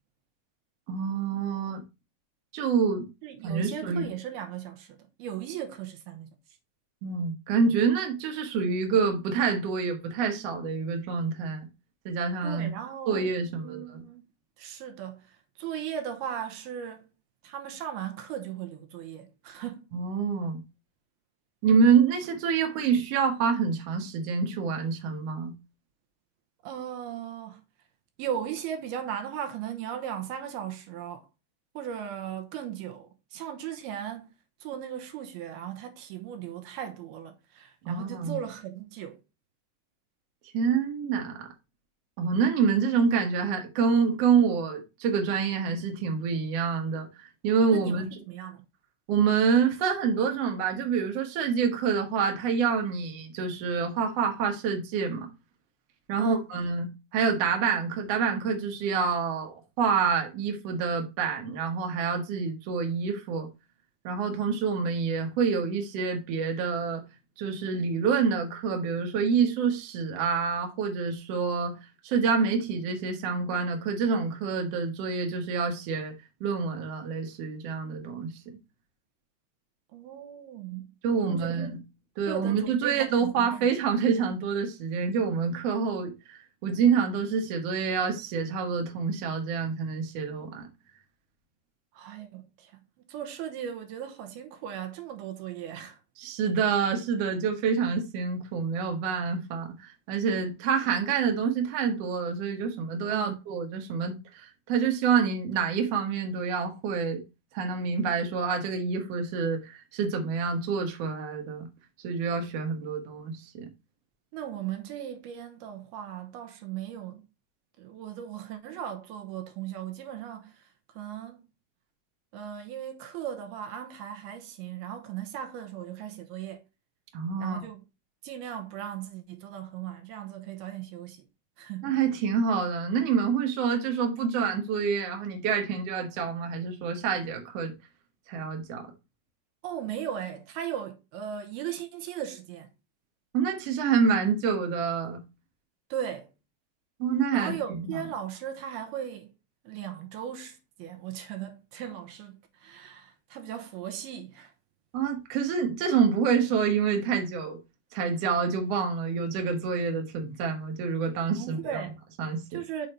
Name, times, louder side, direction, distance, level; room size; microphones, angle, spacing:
voice 1, 0.9-1.8 2.5-3.1 3.4-4.1 7.0-11.7 12.0-12.7 13.1-14.0 19.9-20.6 21.6-25.5 37.8-38.4 40.5-41.5 42.2-48.1 49.1-55.3 56.1-63.5 64.0-67.0 67.4-71.8 72.0-76.1 76.4-78.3 81.0-81.8 82.2-86.1 86.6-90.7 96.2-107.2 107.5-111.7 112.0-113.7 127.1-127.7 131.8-137.7 138.3-138.8 143.3-145.2 147.0-148.0 154.9-157.6 157.9-161.8 162.2-162.6, right 6 dB, 60° right, 1.7 m, -27 dB
voice 2, 3.2-6.3 12.4-13.2 13.6-14.3 14.6-17.1 17.4-19.9 26.6-27.6 28.2-31.2 31.8-34.3 34.6-39.2 47.7-48.6 56.2-56.4 79.9-81.8 82.3-83.7 91.9-92.8 93.1-96.0 103.1-103.4 114.3-117.2 117.8-120.7 121.0-121.4 122.3-126.7 127.4-127.8 128.2-131.3 131.6-131.9 139.6-142.7 145.9-146.3 147.3-149.3 149.6-154.5 161.4-162.0 162.5-162.9, right 10 dB, 80° right, 2.6 m, -37 dB
6.5 x 4.0 x 4.3 m
omnidirectional pair, 4.6 m